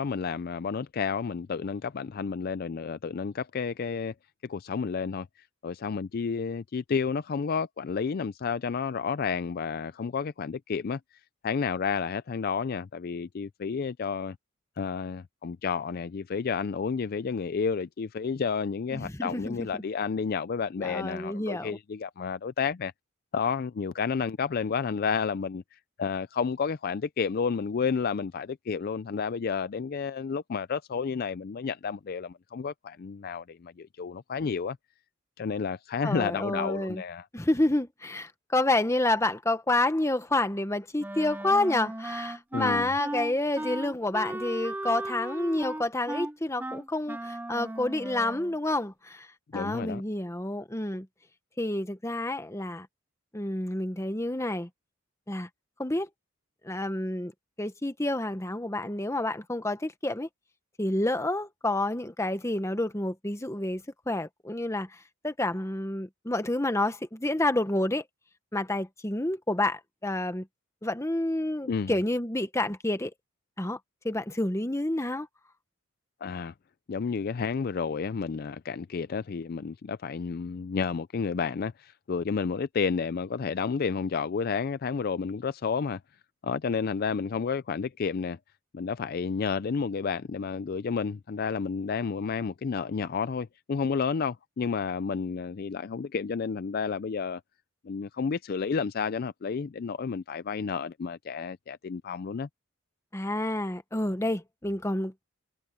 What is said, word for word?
mình làm, à, bonus cao á, mình tự nâng cấp bản thân mình lên rồi n tự nâng cấp cái cái cái cuộc sống mình lên thôi. Rồi xong mình chi chi tiêu nó không có quản lý làm sao cho nó rõ ràng và không có cái khoản tiết kiệm á, tháng nào ra là hết tháng đó nha. Tại vì chi phí cho, ờ, phòng trọ nè, chi phí cho ăn uống, chi phí cho người yêu, rồi chi phí cho những cái hoạt động giống như là đi ăn, đi nhậu với bạn bè nè, Rồi, hoặc mình đôi khi hiểu. đi gặp, à, đối tác nè. Đó, nhiều cái nó nâng cấp lên quá thành ra là mình, ờ, không có cái khoản tiết kiệm luôn, mình quên là mình phải tiết kiệm luôn. Thành ra bây giờ đến cái lúc mà rớt số như này mình mới nhận ra một điều là mình không có khoản nào để mà dự trù nó quá nhiều á, cho nên là khá là Trời đau đầu luôn ơi! nè. Có vẻ như là bạn có quá nhiều khoản để mà chi tiêu quá nhỉ? Mà Ừm. á cái, ơ, tiền lương của bạn thì có tháng nhiều có tháng ít chứ nó cũng không, ờ, cố định lắm, đúng không? Đúng Đó, rồi mình đó. hiểu, ừm. Thì thực ra ấy là, ừm, mình thấy như thế này, là không biết là, ừm, cái chi tiêu hàng tháng của bạn nếu mà bạn không có tiết kiệm ấy, thì lỡ có những cái gì nó đột ngột, ví dụ về sức khỏe cũng như là tất cả, ừm, mọi thứ mà nó s diễn ra đột ngột ấy, mà tài chính của bạn, ờ, vẫn, kiểu Ừm. như, bị cạn kiệt ấy, đó, thì bạn xử lý như thế nào? À, giống như cái tháng vừa rồi á, mình, à, cạn kiệt á, thì mình đã phải, ừm, nhờ một cái người bạn á, gửi cho mình một ít tiền để mà có thể đóng tiền phòng trọ cuối tháng. Cái tháng vừa rồi mình cũng rớt số mà, đó, cho nên thành ra mình không có cái khoản tiết kiệm nè, mình đã phải nhờ đến một người bạn để mà gửi cho mình. Thành ra là mình đang một mang một cái nợ nhỏ thôi, cũng hông có lớn đâu, nhưng mà mình, à, thì lại hông tiết kiệm, cho nên thành ra là bây giờ mình không biết xử lý làm sao cho nó hợp lý, đến nỗi mình phải vay nợ để mà trả trả tiền phòng luôn á. À, ừ, đây, mình còn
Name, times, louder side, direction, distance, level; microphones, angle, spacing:
voice 1, 0.0-4.1 4.4-5.3 5.6-11.0 11.4-14.4 14.8-22.9 23.3-34.8 35.4-37.3 42.5-42.9 49.5-50.0 71.7-71.9 76.2-76.5 76.9-86.0 86.4-88.4 88.7-97.4 97.8-102.5, left 5 dB, 45° left, 0.4 m, -31 dB
voice 2, 18.9-19.7 20.8-21.8 36.0-37.0 37.3-49.3 49.5-51.1 51.6-52.9 53.3-54.7 55.3-55.5 55.8-56.1 56.6-57.3 57.6-60.3 60.8-68.0 68.5-70.5 70.8-73.1 73.6-73.8 74.0-75.3 103.1-105.2, left 1 dB, 15° left, 1.1 m, -29 dB
Wind instrument woodwind instrument, 41.0-48.6, right 1 dB, 10° right, 0.6 m, -36 dB
head